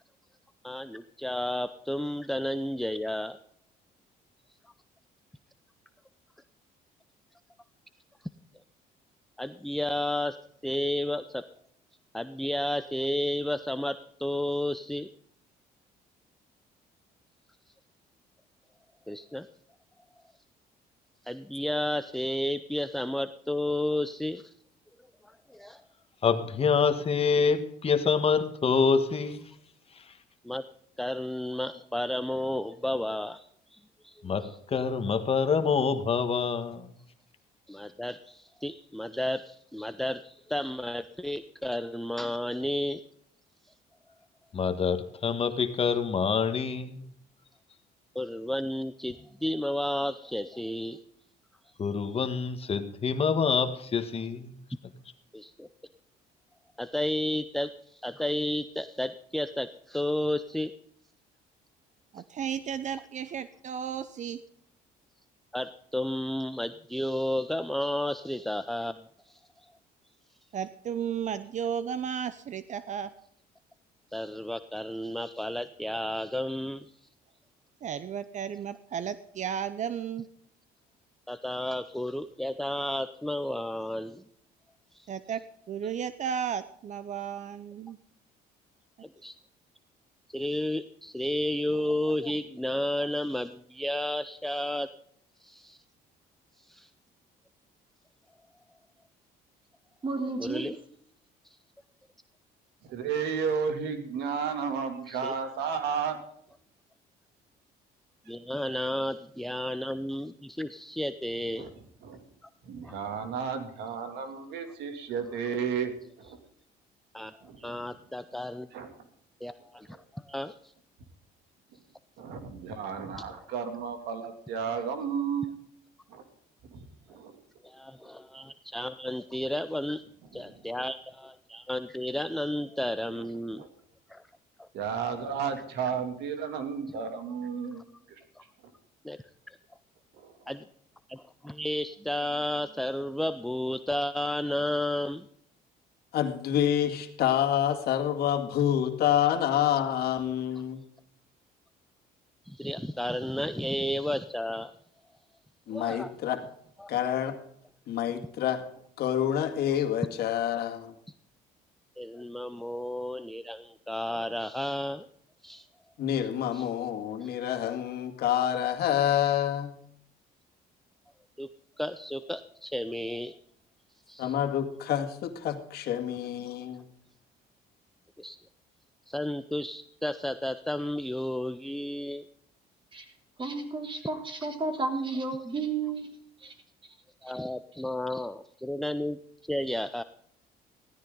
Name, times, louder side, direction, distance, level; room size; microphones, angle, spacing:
voice 1, 0.6-3.4 9.4-10.4 10.6-11.5 12.1-15.1 19.1-19.5 21.2-24.5 25.2-25.8 30.4-30.6 31.0-34.9 37.7-43.0 48.1-51.0 51.8-52.1 55.3-55.7 56.8-60.7 65.5-69.7 74.1-76.9 81.3-84.2 84.9-85.1 89.0-89.3 90.3-94.9 95.4-95.8 96.6-96.9 100.4-100.8 105.1-105.3 108.3-111.7 112.8-113.0 117.1-118.7 119.4-120.7 123.4-123.5 127.6-130.0 130.3-133.6 134.1-134.2 134.6-134.7 137.7-137.8 139.0-139.2 139.5-139.6 140.5-140.6 141.1-145.3 152.5-154.7 155.7-156.1 156.8-156.9 162.0-165.1 165.4-165.7 166.5-166.6 167.2-167.4 171.4-171.5 171.8-173.4 174.1-174.3 178.2-178.4 179.1-182.2 187.2-189.2 189.5-190.0, left 1 dB, ahead, 0.6 m, -32 dB
voice 2, 26.2-29.4 30.0-30.1 34.2-36.9 44.5-47.0 51.8-54.5, left 5 dB, 35° left, 1.5 m, -26 dB
voice 3, 62.1-64.4 70.5-73.1 77.8-80.3 85.1-88.0, right 8 dB, 45° right, 0.7 m, -34 dB
voice 4, 100.0-100.6 182.9-183.1 183.4-186.5 186.8-186.9, right 3 dB, 30° right, 3.4 m, -32 dB
voice 5, 102.9-106.2 111.6-111.7 112.0-112.2 112.6-115.9 116.2-116.4 117.4-117.8 118.7-118.9 122.2-125.5 126.1-126.2 126.7-126.8 127.1-127.3 130.3-130.4 133.1-133.2 133.6-133.7 134.7-137.8 140.2-140.3, right 6 dB, 80° right, 2.7 m, -33 dB
voice 6, 146.1-150.8 155.7-156.4 156.9-157.4 157.9-158.6 159.0-160.9 166.0-169.7 174.2-176.8, left 10 dB, 70° left, 2.0 m, -27 dB
16.5 x 14.0 x 3.9 m
cardioid pair, 110°, 17 cm